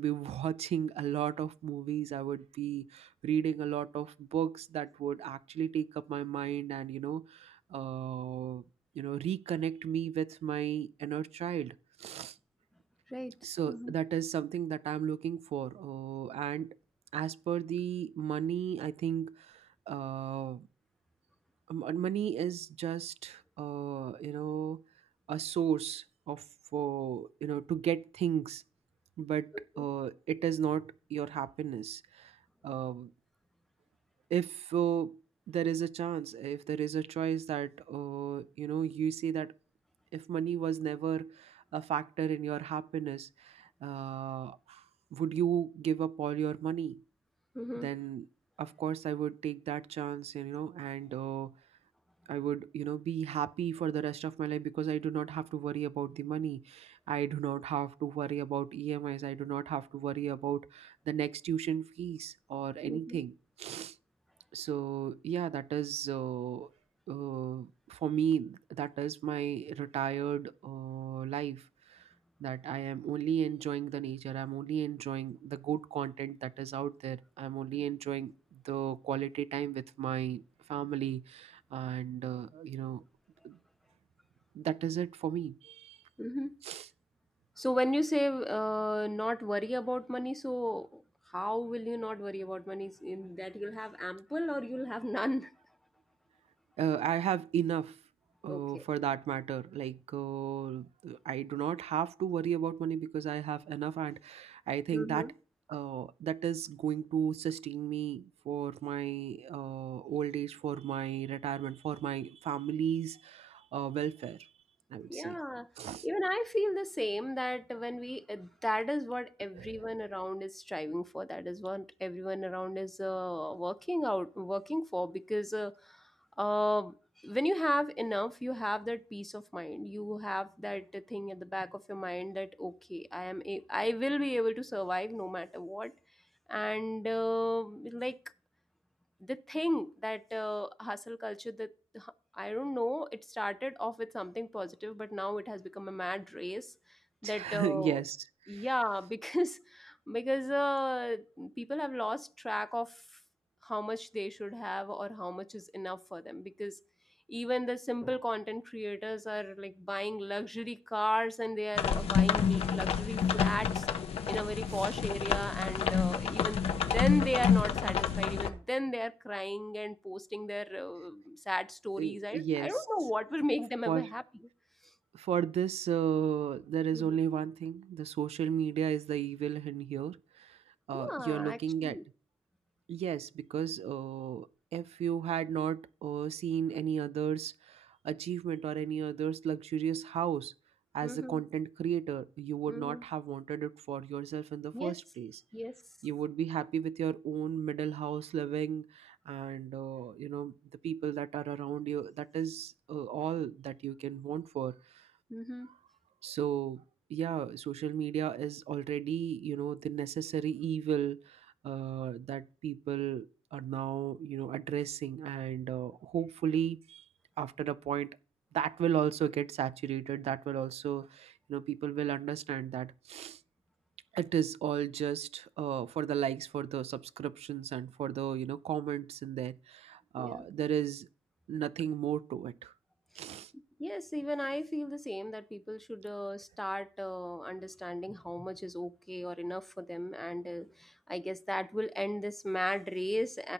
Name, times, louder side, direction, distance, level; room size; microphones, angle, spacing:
voice 1, 0.0-8.6 9.0-12.4 13.4-16.7 17.1-20.7 21.7-24.8 25.3-26.4 26.7-28.6 29.2-29.5 29.8-30.9 31.1-32.4 32.6-33.1 34.3-35.2 35.5-39.5 40.1-44.8 45.1-47.0 47.7-48.3 48.6-51.5 52.3-64.0 64.5-66.7 67.1-72.1 72.4-80.4 80.7-83.0 83.4-83.6 84.5-86.0 86.6-86.8 96.8-98.0 98.4-105.3 105.7-114.5 114.9-115.4 115.8-116.1 119.6-119.8 147.2-148.2 148.4-148.7 164.7-164.9 172.0-172.9 173.9-174.1 175.1-180.6 180.9-182.0 182.9-184.5 184.7-190.5 190.9-195.4 196.0-200.5 200.8-205.1 206.2-206.8 207.1-217.0 217.4-218.2 218.5-223.4 224.1-231.1 231.5-232.7 233.2-233.5, right 10 dB, 80° right, 0.4 m, -34 dB
voice 2, 13.1-13.9 29.5-29.8 47.5-47.9 62.9-63.2 86.2-86.5 87.6-91.0 91.3-95.5 98.5-98.8 104.9-105.3 115.1-115.7 116.0-126.0 126.4-126.9 127.2-135.9 136.5-138.2 139.2-146.7 147.2-148.0 148.5-153.0 153.6-156.8 157.3-163.9 164.3-174.2 176.9-177.2 180.9-182.0 191.0-191.4 192.7-193.0 194.7-194.9 195.5-195.8 205.3-205.7 230.2-230.5 233.8-243.5, equal, ahead, 0.6 m, -35 dB
sound 1, 161.7-168.5, left 7 dB, 70° left, 0.8 m, -29 dB
16.0 x 6.7 x 2.9 m
cardioid pair, 100°, 10 cm